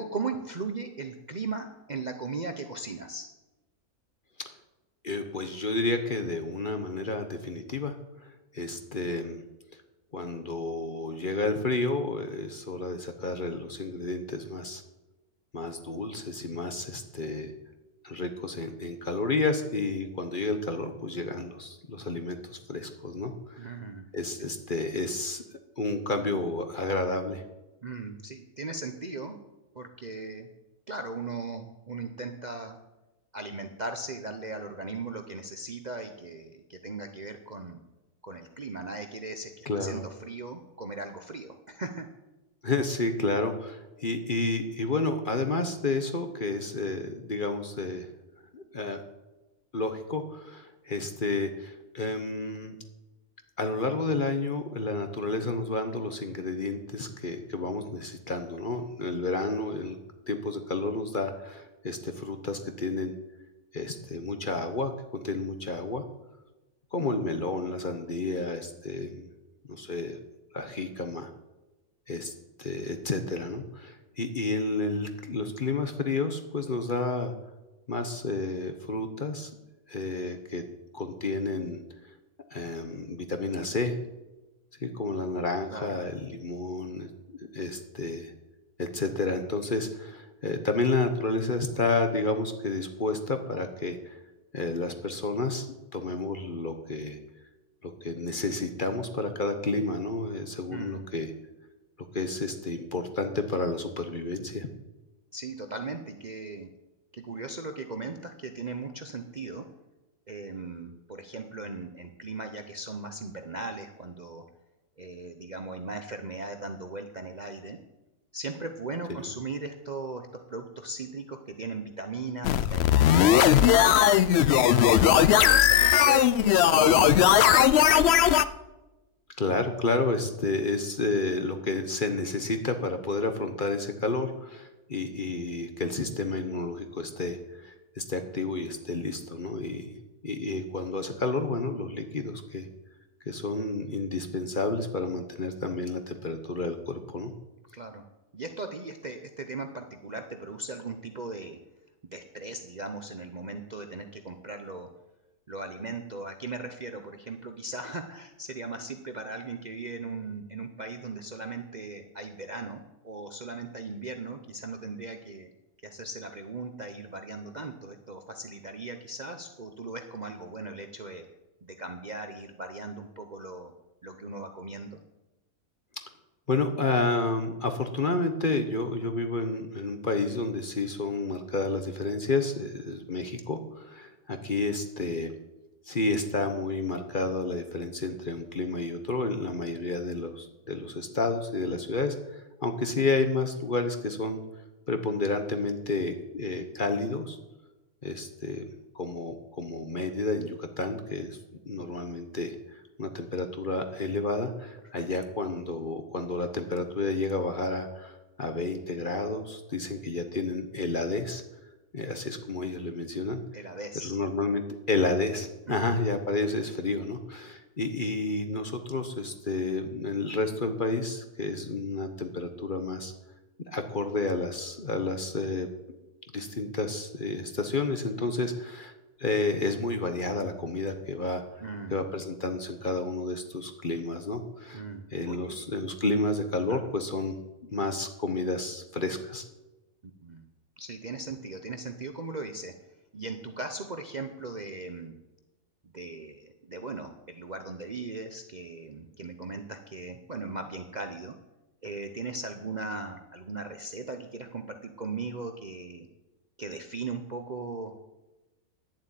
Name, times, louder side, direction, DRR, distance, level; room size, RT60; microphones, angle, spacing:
voice 1, 0.0-3.3 23.6-24.1 24.4-24.5 27.8-29.4 29.7-30.5 30.9-32.8 33.3-37.8 38.2-42.1 85.7-86.0 100.7-101.0 105.3-106.7 107.1-109.6 110.3-114.4 115.0-117.8 118.3-124.4 125.0-128.3 147.7-148.0 148.3-151.6 152.1-154.9 155.5-165.5 165.8-171.2 171.6-173.7 174.0-175.0 204.9-205.1 213.5-214.2 215.7-216.0 231.6-232.0 234.7-235.6 236.7-236.8 240.2-240.4 240.8-242.7 243.1-245.1 245.9-251.3 251.8-256.1 256.6-258.0, right 3 dB, 35° right, 6 dB, 0.8 m, -38 dB
voice 2, 5.0-9.4 10.1-14.8 15.5-17.5 18.0-23.7 24.1-25.4 25.8-27.4 39.7-40.0 42.6-48.1 48.5-49.0 49.7-52.8 53.6-60.0 60.3-63.1 63.7-66.0 66.9-69.3 69.7-70.2 70.5-71.3 72.1-72.3 72.6-77.3 77.9-79.5 79.9-80.6 80.9-81.8 82.5-84.0 84.8-88.3 88.8-94.2 94.5-95.7 95.9-97.2 97.8-101.3 102.1-104.7 119.1-119.3 129.4-142.7 143.2-147.3 176.5-185.3 185.9-194.4 194.9-197.4 198.0-201.4 201.7-211.4 211.9-213.4 213.9-223.1 223.7-225.7 226.3-228.9 229.2-231.6 231.9-234.8 235.1-237.4 237.7-239.5, left 3 dB, 35° left, 7 dB, 1.1 m, -30 dB
sound 1, 122.4-128.4, left 11 dB, 70° left, 0.6 m, -19 dB
11.0 x 7.5 x 9.1 m, 1.1 s
omnidirectional pair, 1.6 m